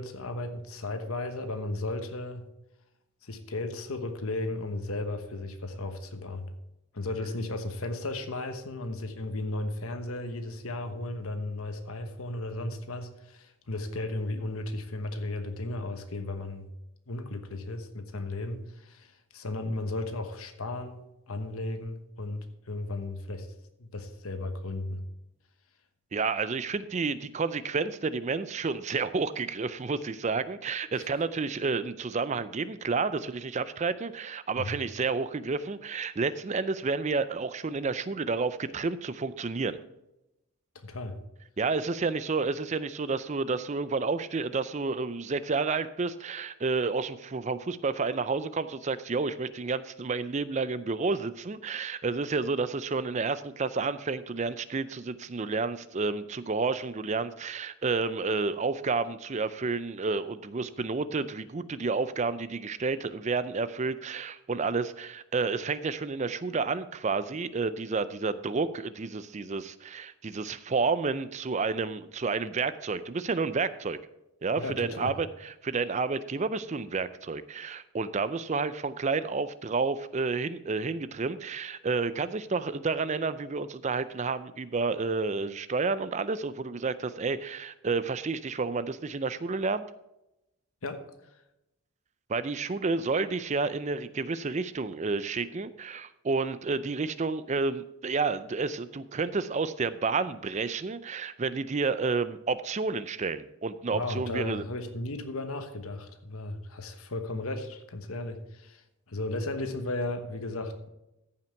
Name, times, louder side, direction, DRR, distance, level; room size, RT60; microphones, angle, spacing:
voice 1, 0.0-2.4 3.2-6.5 6.9-16.7 17.1-23.5 23.8-25.0 30.9-31.1 34.6-34.8 40.7-41.2 74.6-75.1 90.8-91.4 103.9-110.9, left 2 dB, 70° left, 8 dB, 1.1 m, -35 dB
voice 2, 26.1-39.8 41.6-74.0 74.4-89.8 92.3-104.6, right 4 dB, 30° right, 14 dB, 0.4 m, -30 dB
14.5 x 5.8 x 4.5 m, 0.89 s
head